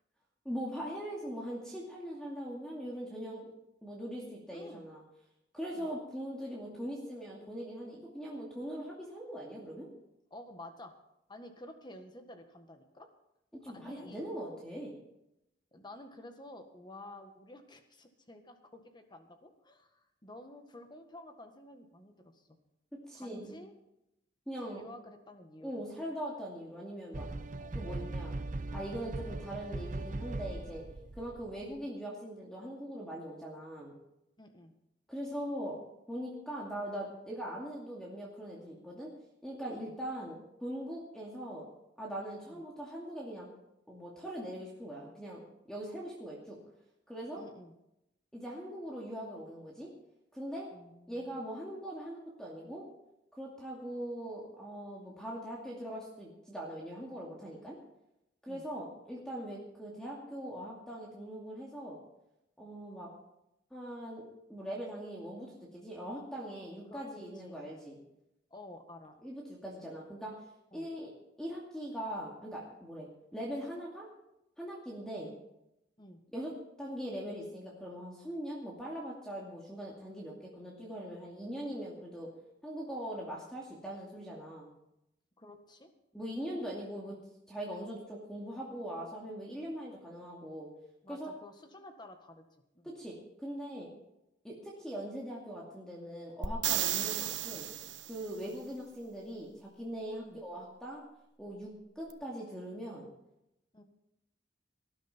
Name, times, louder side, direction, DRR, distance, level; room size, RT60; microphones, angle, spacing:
voice 1, 0.4-3.5 3.8-5.0 5.5-9.9 13.5-15.0 23.1-23.6 24.5-24.8 25.6-27.3 27.7-28.3 28.7-30.8 31.2-34.0 35.1-35.8 36.1-39.1 39.4-41.7 42.0-43.5 43.9-45.4 45.7-46.6 47.1-47.4 48.3-49.9 50.3-50.7 51.1-52.8 53.4-57.8 58.4-62.0 62.6-63.1 63.7-64.2 64.5-68.0 69.2-70.4 70.7-71.1 71.4-74.1 74.6-75.3 76.3-76.5 76.8-82.3 82.6-84.7 86.1-87.2 87.5-90.7 91.1-91.3 92.8-93.9 94.4-97.7 98.1-101.0 101.4-101.7 102.0-103.1, equal, 5° left, -4 dB, 2.5 m, -41 dB
voice 2, 4.5-4.8 5.7-5.9 10.3-10.9 11.3-13.1 13.7-14.3 15.7-22.5 23.1-23.7 24.6-25.7 27.6-27.8 34.4-34.7 39.8-40.0 42.5-42.6 47.4-47.7 50.7-51.4 58.5-58.7 66.9-67.0 67.4-67.6 68.5-69.2 70.7-70.9 76.0-76.2 85.4-85.9 91.0-92.4 92.7-92.9 97.0-97.1 98.4-98.5 100.2-100.4 103.7-103.8, left 1 dB, 25° left, 6 dB, 1.6 m, -51 dB
Minotaur (Chase Music), 27.1-31.6, right 2 dB, 45° right, 0.7 m, -39 dB
sound 1, 96.4-98.3 102.1-102.2, right 11 dB, 80° right, 1.1 m, -33 dB
19.0 x 11.5 x 4.4 m, 0.86 s
head